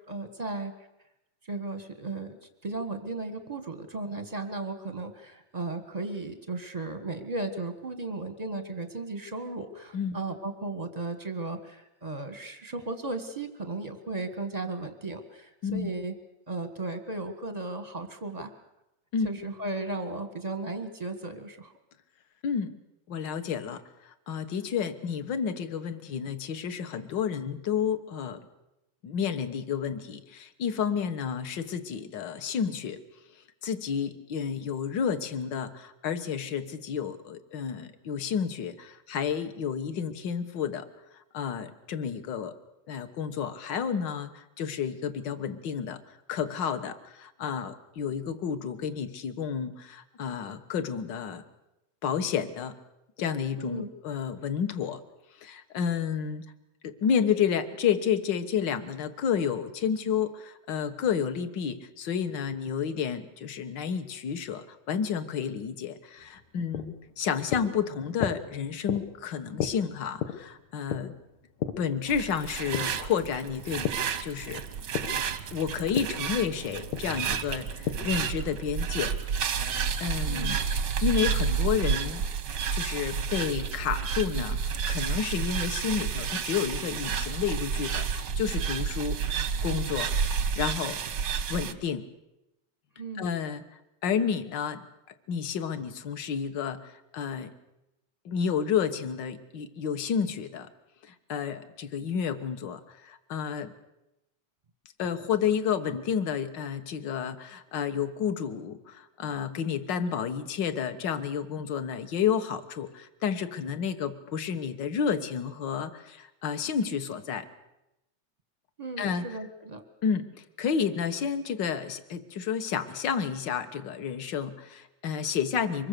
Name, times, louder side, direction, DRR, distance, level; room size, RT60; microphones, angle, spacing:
voice 1, 0.1-0.7 1.4-2.4 2.6-16.1 16.5-18.5 19.2-21.7 53.6-53.9 80.3-80.6 93.0-93.2 118.8-119.8, right 3 dB, 25° right, 7 dB, 0.9 m, -35 dB
voice 2, 23.1-28.4 29.0-33.0 33.6-40.9 41.1-42.5 42.9-46.0 46.3-51.4 52.0-52.7 53.2-55.0 55.4-56.4 56.8-71.1 71.8-73.9 74.2-74.6 75.1-75.2 75.5-79.1 79.5-80.6 81.0-82.3 82.7-89.2 89.6-90.1 90.5-91.0 91.5-92.0 93.2-94.8 95.3-97.5 98.2-100.7 101.0-103.7 105.0-117.5 119.0-119.3 120.0-120.3 120.6-125.9, left 7 dB, 50° left, 9 dB, 1.5 m, -31 dB
sound 1, 66.2-74.1 74.4-78.3, left 9 dB, 75° left, 2.6 m, -35 dB
sound 2, 72.1-91.7, right 6 dB, 55° right, 1.2 m, -30 dB
25.0 x 22.0 x 6.8 m, 0.89 s
omnidirectional pair, 3.3 m